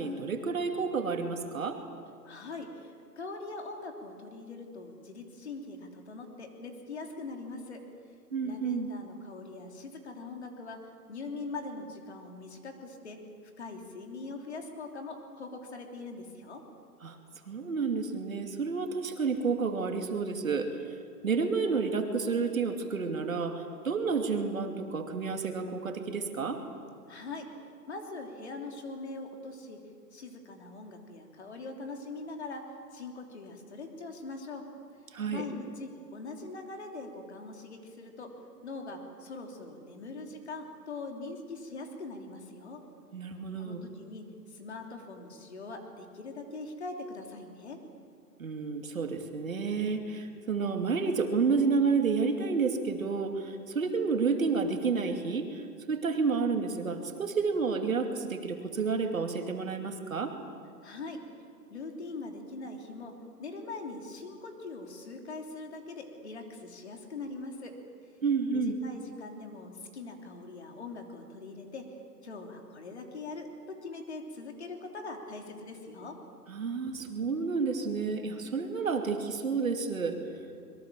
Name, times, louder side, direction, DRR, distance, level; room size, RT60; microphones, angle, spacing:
voice 1, 0.0-1.8 8.3-8.9 17.0-17.2 17.5-20.9 21.2-26.6 35.1-35.4 43.1-43.9 48.4-60.4 68.2-68.8 76.5-80.2, right 5 dB, 55° right, 5 dB, 2.6 m, -30 dB
voice 2, 2.2-7.8 8.4-13.2 13.6-16.6 27.1-27.5 27.9-29.8 30.1-34.7 35.3-38.3 38.6-42.9 43.5-47.8 60.8-67.8 68.5-71.9 72.2-76.2, left 3 dB, 40° left, 3 dB, 3.2 m, -42 dB
26.0 x 23.0 x 7.5 m, 2.2 s
hypercardioid pair, 180°, 49 cm